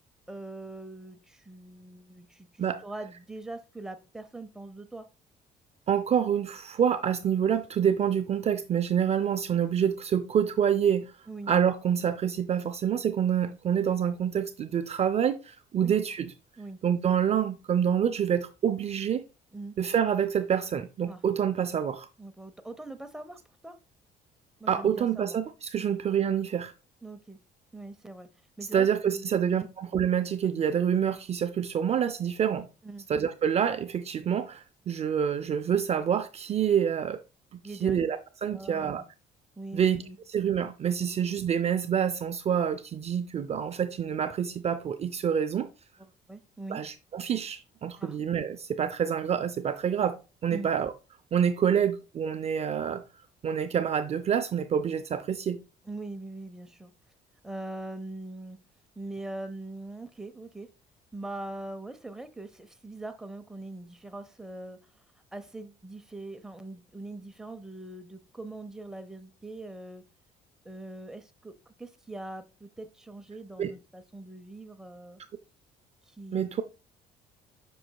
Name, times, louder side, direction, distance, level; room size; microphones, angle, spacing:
voice 1, 0.3-5.0 11.3-11.5 15.8-15.9 16.6-16.8 19.5-19.7 21.1-21.2 22.2-23.4 23.6-23.7 24.6-25.4 25.8-26.0 27.0-27.4 27.7-28.3 28.6-29.7 32.8-33.1 37.6-38.0 38.5-39.0 39.6-40.2 46.0-46.8 48.0-48.2 50.5-50.7 55.8-56.9 57.4-58.6 59.0-60.7 61.1-64.8 65.3-70.0 70.6-75.2 76.1-76.4, right 2 dB, 5° right, 0.7 m, -42 dB
voice 2, 5.9-11.1 11.5-16.3 16.8-19.2 19.8-22.1 24.7-26.7 28.7-32.7 33.1-37.2 37.5-39.0 39.7-40.0 40.3-45.7 46.7-50.2 50.4-50.9 51.3-53.0 53.4-55.6 73.6-73.7 76.3-76.6, right 8 dB, 40° right, 0.5 m, -27 dB
7.7 x 6.1 x 2.3 m
cardioid pair, 110°, 17 cm